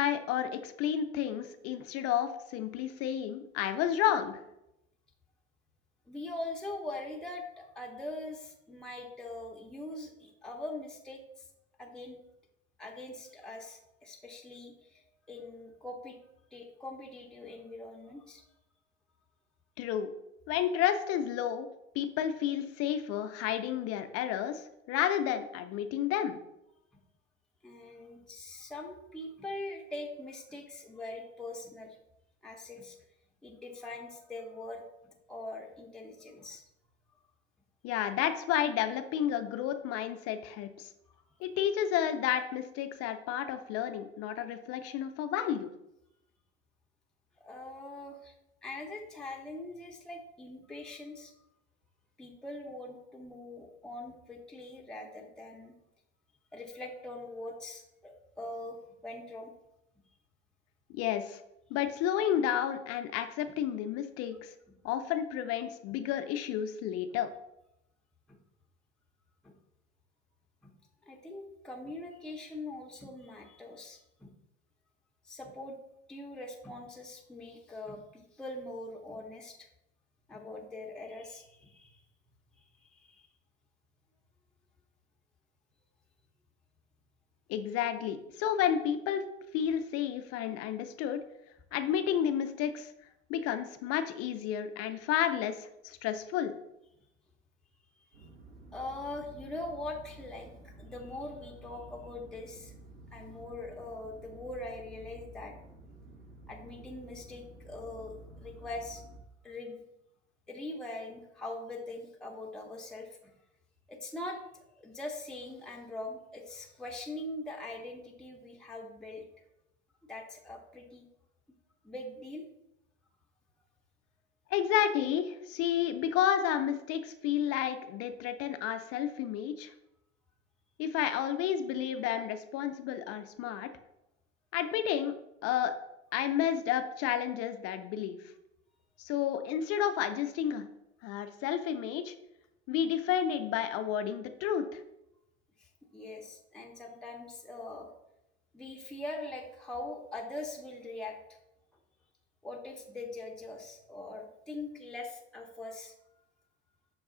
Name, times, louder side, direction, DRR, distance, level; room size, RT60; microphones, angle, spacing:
voice 1, 0.0-4.4 19.8-20.1 20.5-21.7 21.9-24.6 24.9-26.4 37.8-40.9 41.4-45.7 60.9-61.4 61.7-64.5 64.8-67.3 87.5-89.2 89.5-91.2 91.7-92.9 93.3-96.5 124.5-129.7 130.8-133.7 134.5-135.1 135.4-135.7 136.1-138.2 139.0-140.7 141.0-142.1 142.7-144.8, left 10 dB, 45° left, 8 dB, 0.5 m, -31 dB
voice 2, 6.1-11.2 11.8-12.2 12.8-15.0 15.3-16.2 16.5-18.4 27.6-32.0 32.4-33.0 33.4-34.8 35.3-36.6 47.4-48.3 48.6-51.3 52.2-55.7 56.5-59.5 68.3-68.4 69.4-69.5 70.6-70.7 71.0-74.4 75.2-75.8 76.1-79.7 80.3-82.0 82.6-83.3 98.7-102.7 103.1-105.5 106.5-109.0 109.4-109.8 110.5-113.1 113.9-119.2 120.1-121.1 121.8-122.5 145.6-147.9 148.5-151.4 152.4-155.9, left 2 dB, ahead, 0 dB, 0.6 m, -42 dB
sound 1, 98.1-109.2, right 1 dB, 70° right, 1.3 m, -52 dB
6.2 x 2.3 x 3.7 m, 0.84 s
hypercardioid pair, 85°, 35 cm